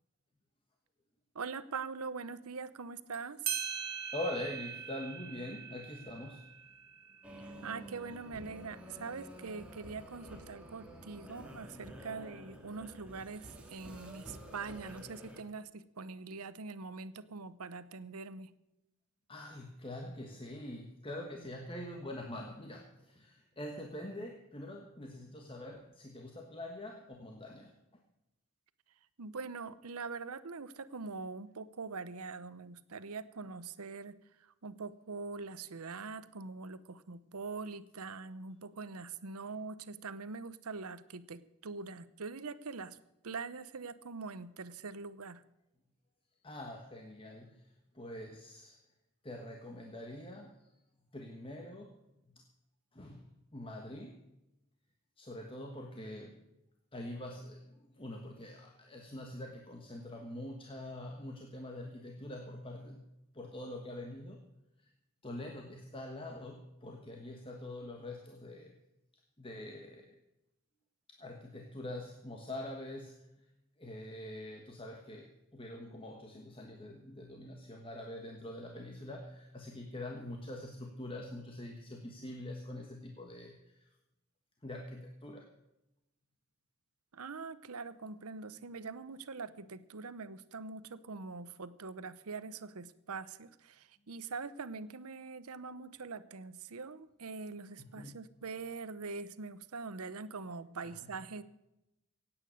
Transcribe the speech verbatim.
Hola Paulo, buenos días, ¿cómo estás? Hola, Eglis, ¿qué tal? Muy bien, aquí estamos. Ah, qué bueno, me alegra. Sabes que quería consultar contigo acerca de unos lugares en España. No sé si tengas disponibilidad en el momento como para atenderme. Ay, claro que sí, claro que sí, has caído en buenas manos. Mira, es depende, primero necesito saber si te gusta playa o montaña. Bueno, la verdad me gusta como un poco variado. Me gustaría conocer un poco la ciudad, como lo cosmopolitan, un poco en las noches. También me gusta la arquitectura. Yo diría que las playas sería como en tercer lugar. Ah, genial. Pues te recomendaría primero Madrid, sobre todo porque ahí vas, eh, uno, porque ah, es una ciudad que concentra mucha, mucho tema de arquitectura por parte, por todo lo que ha venido. Toledo, que está al lado, porque allí están todos los restos de, de arquitecturas mozárabes. Eh, tú sabes que hubieron como ochocientos años de, de, dominación árabe dentro de la península, así que quedan muchas estructuras, muchos edificios visibles con ese tipo de, de arquitectura. Ah, claro, comprendo. Sí, me llama mucho la arquitectura, me gusta mucho como fotografiar esos espacios. Y sabes también que me llama mucho la atención Eh, los Uh -huh. espacios verdes, me gusta donde hayan como paisajes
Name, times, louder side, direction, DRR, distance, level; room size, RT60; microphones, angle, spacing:
voice 1, 1.3-3.4 7.4-18.5 29.2-34.2 34.6-43.0 43.2-45.4 87.1-101.4, right 4 dB, 85° right, 15 dB, 0.8 m, -43 dB
sound 1, 3.1-3.2 3.5-8.5, right 8 dB, 45° right, 2.1 m, -42 dB
voice 2, 4.1-6.5 12.0-12.3 19.3-27.7 46.4-47.7 47.9-48.8 49.2-50.5 51.1-51.9 52.3-52.4 52.9-54.2 55.2-56.4 56.9-63.1 63.3-64.4 65.2-68.7 69.4-70.1 71.2-73.3 73.8-83.9 84.6-85.5 97.8-98.3 100.8-101.0, left 1 dB, 25° left, 2 dB, 1.3 m, -44 dB
sound 2, 7.2-15.4, equal, 5° right, 2.0 m, -50 dB
17.0 x 8.9 x 6.4 m, 0.91 s
head